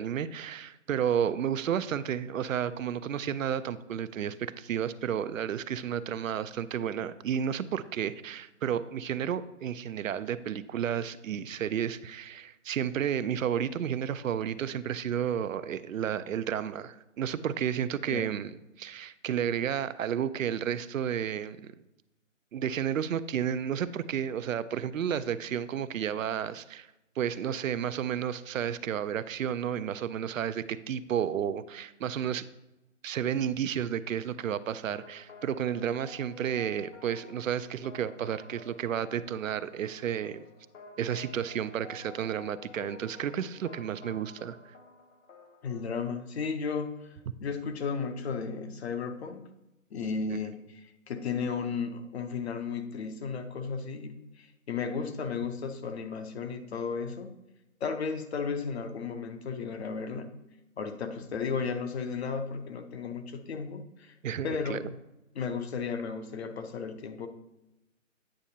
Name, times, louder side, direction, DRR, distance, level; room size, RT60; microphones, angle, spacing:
voice 1, 0.0-18.5 18.8-21.7 22.5-26.9 27.2-32.4 33.0-40.5 41.0-44.6 64.2-64.8, right 9 dB, 75° right, 14 dB, 0.5 m, -32 dB
sound 1, 34.4-46.0, left 4 dB, 85° left, 1.2 m, -51 dB
voice 2, 45.6-49.5 49.9-57.4 57.8-60.3 60.8-64.1 64.4-64.9 65.3-67.3, left 5 dB, 55° left, 7 dB, 0.8 m, -34 dB
8.7 x 6.4 x 2.8 m, 0.96 s
hypercardioid pair, 145°, 39 cm